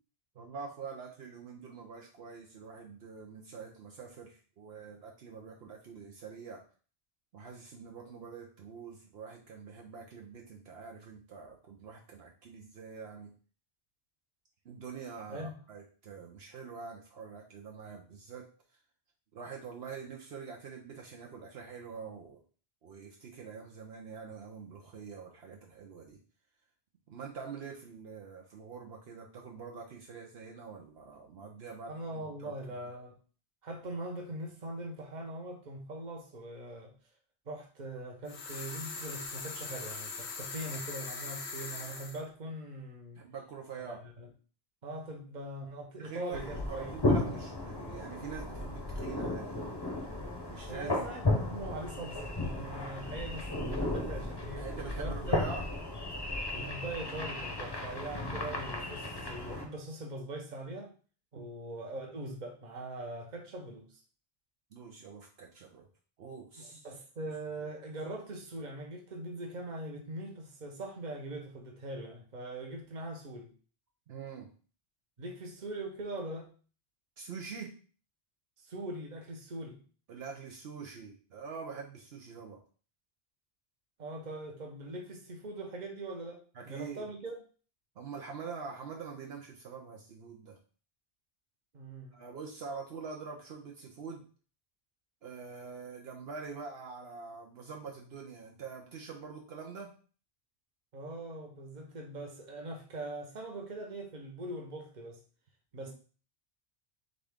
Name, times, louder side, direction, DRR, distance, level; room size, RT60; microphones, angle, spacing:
voice 1, 0.3-6.6 7.3-13.3 14.6-18.5 19.3-22.4 22.8-26.2 27.1-32.8 43.1-44.0 46.0-49.5 50.5-51.1 54.5-55.7 61.4-61.5 64.7-65.9 66.2-66.9 67.6-67.7 74.1-74.5 77.2-77.7 80.1-82.6 86.5-87.1 88.0-90.6 92.1-94.2 95.2-99.9 105.8-105.9, right 5 dB, 70° right, 0 dB, 0.9 m, -45 dB
voice 2, 31.9-33.1 33.6-36.9 37.5-43.2 43.8-44.3 44.8-46.9 50.7-54.7 55.0-55.4 56.5-60.9 61.3-64.0 66.6-73.5 75.2-76.5 78.6-79.8 84.0-86.4 86.7-87.4 91.7-92.2 100.9-105.2 105.7-105.9, right 1 dB, 45° right, 1 dB, 1.0 m, -42 dB
sound 1, 38.3-42.2, left 4 dB, 90° left, 1.0 m, -41 dB
sound 2, 46.3-59.6, left 2 dB, 25° left, 0.8 m, -34 dB
4.0 x 3.7 x 3.5 m, 0.40 s
omnidirectional pair, 1.1 m